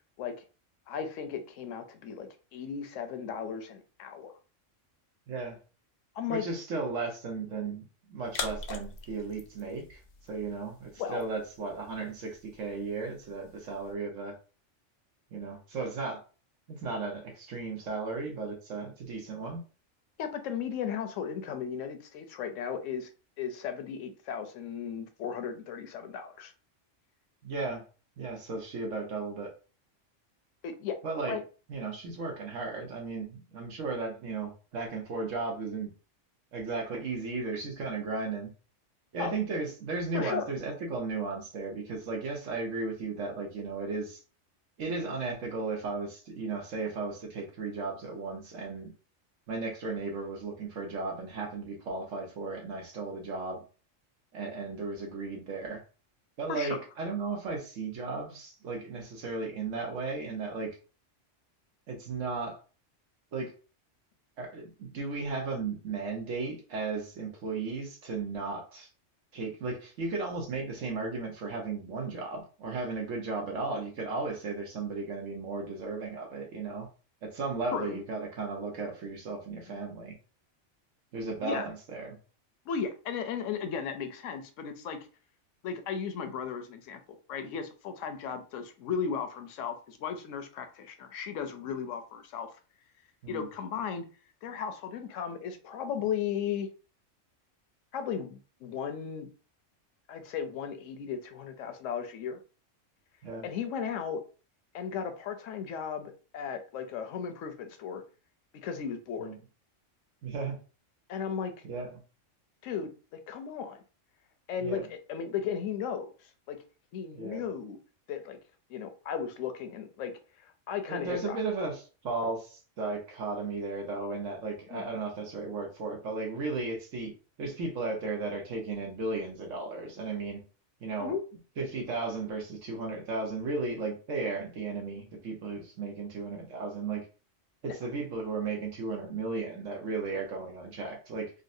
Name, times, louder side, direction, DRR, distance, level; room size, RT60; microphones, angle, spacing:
voice 1, 0.9-4.3 6.2-6.4 11.0-11.2 20.2-23.1 23.4-26.5 30.6-31.0 31.3-31.4 39.2-39.4 40.1-40.5 56.5-56.8 77.7-78.0 79.7-79.8 81.4-81.7 82.7-85.0 85.6-92.6 93.3-94.1 94.4-96.7 97.9-99.3 100.1-102.4 103.4-104.2 104.7-108.0 108.5-109.3 111.1-111.5 112.6-112.9 113.3-113.8 114.5-116.1 116.5-116.6 116.9-117.8 118.1-118.4 118.7-120.1 120.4-121.4 124.7-124.9 131.0-131.2 137.7-137.8, left 7 dB, 80° left, 7 dB, 1.0 m, -35 dB
voice 2, 5.3-5.6 6.3-7.8 8.1-10.0 10.3-14.3 15.3-16.2 16.7-19.6 27.4-27.8 28.2-29.5 31.0-31.4 31.7-35.9 36.5-38.5 39.1-44.2 44.8-48.9 49.5-53.6 54.3-55.8 56.4-60.7 61.9-62.6 63.3-63.5 64.4-68.9 69.3-76.9 77.2-80.2 81.1-82.2 93.2-93.5 103.2-103.5 109.2-109.3 110.2-110.6 111.7-111.9 114.6-114.8 117.1-117.4 120.9-127.1 127.4-130.4 130.8-131.1 131.6-137.0 137.6-141.3, right 3 dB, 80° right, 1 dB, 1.3 m, -35 dB
sound 1, 8.2-13.9, left 4 dB, 60° left, 0.6 m, -44 dB
3.9 x 2.1 x 2.6 m, 0.35 s
omnidirectional pair, 1.3 m